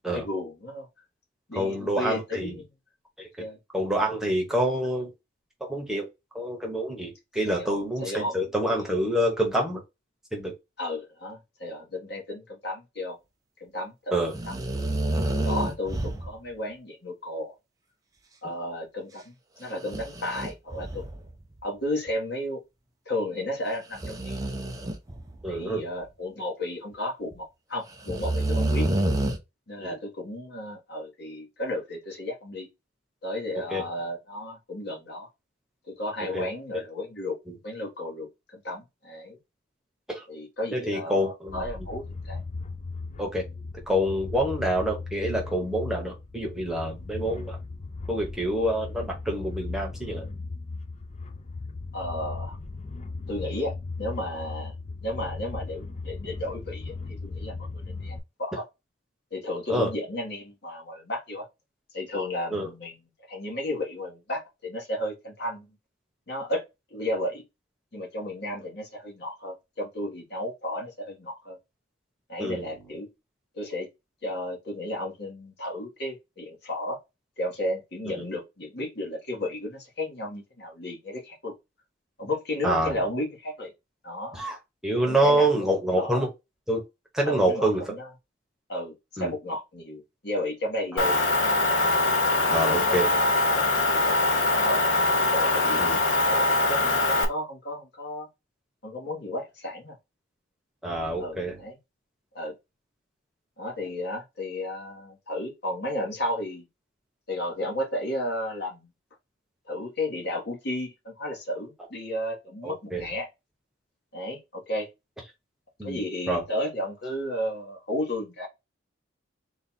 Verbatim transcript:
Ờ. buồn đúng hông? Còn Đi đồ ăn khuya tí thì cái còn đồ ăn thì có có món gì hông? Có cái món gì? Ý là tôi muốn Sài xem Gòn thử, tôi muốn ăn thử, ơ, cơm tấm á, xem thử. Ừ, đó, Sài Gòn tính đang tính cơm tấm chưa hông? Cơm tấm, thử Ờ. cơm tấm. Có, tôi cũng có mấy quán dạng local, ờ, cơm tấm, nó là cơm tấm Tài hoặc là cơm ông cứ xem mấy thường thì nó sẽ nằm trong những Ừm vì, hưm. ờ, quận một thì hông có, quận một hông, quận một thì tôi hông biết, nên là tôi cũng, ơ, ừ, thì có được thì tôi sẽ dắt ông đi. Tới thì, Ô kê. ờ, nó cũng gần đó, tôi có Ô hai kê, quán, gọi thế là, quán ruột, ừm. quán local ruột cơm tấm, đấy. Thì có Thế gì, thì ờ, còn ừm. tới ông hú giùm cái. Ô kê, thế còn quán nào nữa, nghĩa là còn món nào nữa? Ví dụ như là mấy món mà có cái kiểu, ơ, nó đặc trưng của miền Nam xí chẳng hạn. Ờ, tôi nghĩ á, nếu mà nếu mà nếu mà để để để đổi vị á, thì tôi nghĩ là mọi người nên đi ăn phở. Thì thường tôi cũng Ờ. dẫn anh em mà ngoài miền Bắc vô á, thì thường là Ờ. miền chẳng hạn như mấy cái vị ngoài miền Bắc thì nó sẽ hơi thanh thanh, nó ít gia vị, nhưng mà trong miền Nam thì nó sẽ hơi ngọt hơn, trong tôi thì nấu phở nó sẽ hơi ngọt hơn. Đấy, nên là, Ừm. kiểu, tôi sẽ cho tôi nghĩ là ông nên thử cái vị phở, thì ông sẽ, kiểu, nhận Ừm. được nhận biết được là cái vị của nó sẽ khác nhau như thế nào, liền ngay tức khắc luôn. Ông húp cái nước cái À. là ông biết nó khác liền, đó. Kiểu, Mình hãy nó làm bột ngọt ngọt hơn, đúng đỏ hông? Tôi thấy nó ừ, nó ngọt hơn ngọt người hơn, phở. nó ừ, xài Ừm. bột ngọt nhiều, gia vị trong đây gia vị À, ô kê. Hông hông có hông có hông có món gì quá đặc sản đâu. À, ô Ừ, kê. đấy, ừ. Đó, thì đó, thì, ờ, thử, còn mấy ngày hôm sau thì Sài Gòn thì ông có thể, ơ, làm thử cái địa đạo Củ Chi, văn hóa lịch sử, đi, ơ, cũng mất Ô một kê. ngày á. Đấy, ô kê. Có Ừm, gì thì rồi. tới thì ông cứ, ơ, hú tui một cái.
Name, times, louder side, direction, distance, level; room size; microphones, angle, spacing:
voice 1, 0.1-0.9 1.5-2.7 3.4-3.6 7.4-8.9 10.8-13.2 13.6-13.9 14.5-14.6 15.4-17.5 18.4-21.1 21.6-22.6 23.0-24.4 25.5-28.9 29.7-32.7 33.2-35.3 35.9-37.4 37.6-39.4 40.3-42.4 51.9-52.6 53.3-54.7 55.0-58.6 59.3-61.4 61.9-62.9 63.3-65.7 66.3-66.6 66.9-67.4 67.9-71.6 72.3-73.1 73.6-73.9 74.2-77.0 77.4-81.5 82.2-83.7 84.0-84.4 85.0-85.7 86.0-86.2 87.2-88.1 88.7-91.2 92.4-92.9 93.5-94.8 95.3-98.3 98.8-99.9 101.2-101.8 102.3-102.5 103.6-106.6 107.3-108.9 109.7-113.3 114.1-114.9 115.8-118.5, left 1 dB, 55° left, 1.5 m, -33 dB
voice 2, 1.5-2.5 3.2-3.3 3.7-5.1 5.6-6.1 6.3-9.8 10.3-10.5 14.1-14.3 15.6-15.7 18.4-18.5 25.4-25.8 29.8-30.0 33.5-33.8 36.3-36.5 37.5-37.6 40.1-40.2 40.7-41.9 43.2-43.4 43.9-47.6 48.1-50.2 59.7-59.9 62.5-62.7 72.4-72.7 78.2-78.3 82.6-82.9 84.3-84.6 84.8-86.3 86.7-86.8 87.1-87.8 89.2-89.3 92.5-93.1 95.8-96.0 100.8-101.6 112.6-113.0 115.8-116.0 116.3-116.4, right 1 dB, 5° right, 0.9 m, -27 dB
sound 1, 14.3-16.4 19.8-21.4 22.1-22.2 24.0-25.6 27.3-27.4 28.1-29.4, right 1 dB, 20° right, 0.6 m, -28 dB
sound 2, 41.5-58.2, left 3 dB, 30° left, 0.4 m, -37 dB
Motor vehicle (road) / Engine, 91.0-97.3, left 2 dB, 75° left, 0.9 m, -23 dB
3.9 x 2.4 x 4.2 m
head